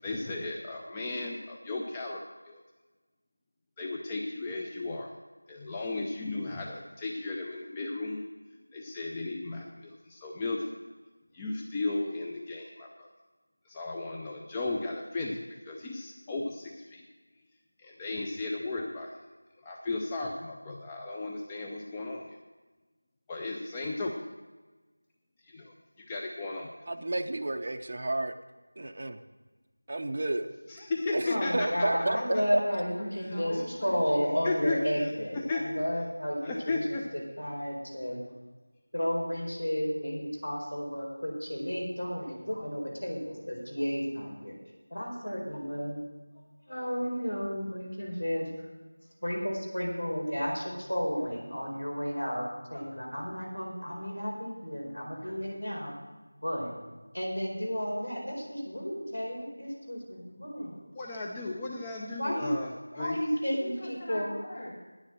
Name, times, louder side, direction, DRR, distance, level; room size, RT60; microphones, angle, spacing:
voice 1, 0.0-2.6 3.8-5.1 5.5-8.2 8.7-10.7 11.3-13.1 13.7-17.0 17.8-19.1 19.6-22.4 23.3-24.2 25.4-26.7 30.7-31.7 34.4-35.6 36.4-37.1 61.0-63.2, left 2 dB, 10° left, -1 dB, 0.5 m, -35 dB
voice 2, 26.9-28.3 28.8-29.2 29.9-30.5 31.1-31.3 31.5-32.6, right 2 dB, 35° right, 8 dB, 0.5 m, -31 dB
voice 3, 31.2-33.5 33.8-38.2 38.9-44.6 44.9-46.1 46.7-48.5 49.2-55.9 56.4-56.7 57.1-60.8 62.2-62.6 62.9-63.7 64.1-64.3, equal, 75° left, -1 dB, 4.3 m, -32 dB
voice 4, 32.5-34.7 63.5-64.7, left 1 dB, 25° left, -3 dB, 2.6 m, -42 dB
10.0 x 7.2 x 7.7 m, 1.3 s
figure-of-eight pair, 170°, 0 cm